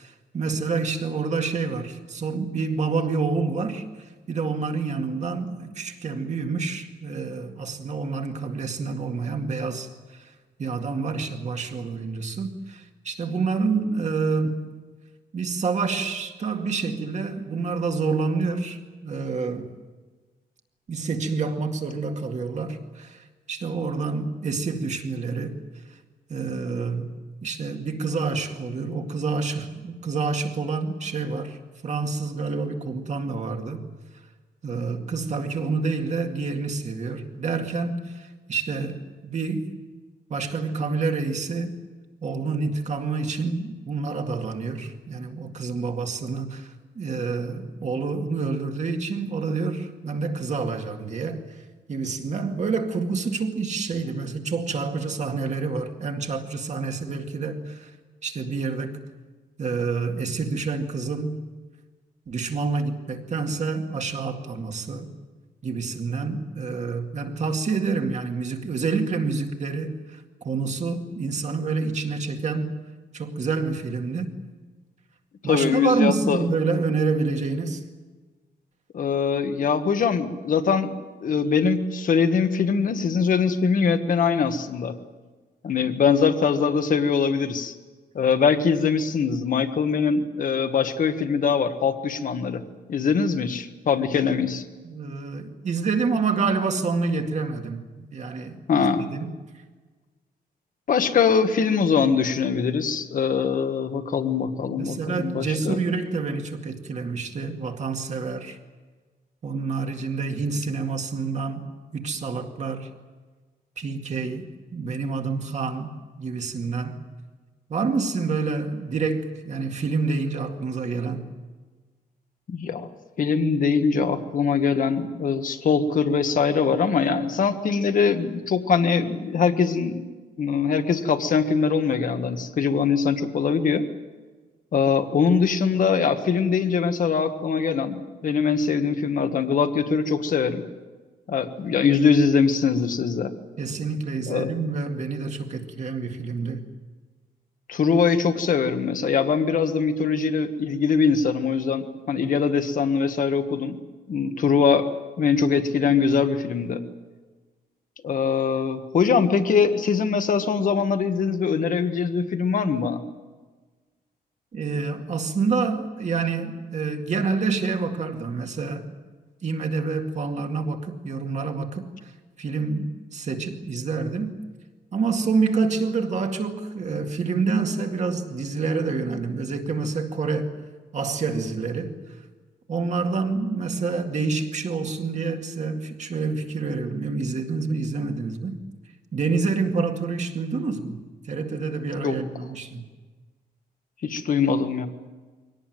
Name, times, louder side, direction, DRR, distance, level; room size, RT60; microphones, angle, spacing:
voice 1, 0.0-10.3 10.6-14.7 15.3-19.7 20.9-25.6 25.9-26.0 26.3-27.2 27.4-33.8 34.6-39.7 40.3-41.8 42.2-51.6 51.9-57.9 58.2-59.0 59.6-61.4 62.3-65.1 65.6-72.7 73.1-74.3 75.4-77.8 94.8-99.3 104.7-108.6 109.4-111.7 111.9-112.9 113.8-115.9 116.2-117.0 117.7-121.3 143.6-146.7 164.5-168.9 169.4-172.1 172.4-174.3 174.9-180.5 180.9-182.2 182.7-188.6 189.1-192.9, right 4 dB, 45° right, 4 dB, 2.1 m, -28 dB
voice 2, 75.4-76.4 78.9-80.9 81.2-84.9 85.6-87.7 88.1-92.6 92.9-94.6 98.7-99.1 100.9-105.8 122.5-122.9 123.2-130.1 130.4-133.9 134.7-140.6 141.3-143.3 144.3-144.5 147.7-153.8 154.1-154.9 155.2-156.8 158.0-163.0 192.0-192.2 194.0-194.9, left 6 dB, 55° left, 8 dB, 1.5 m, -22 dB
24.0 x 18.0 x 9.3 m, 1.3 s
wide cardioid pair, 180°, 17 cm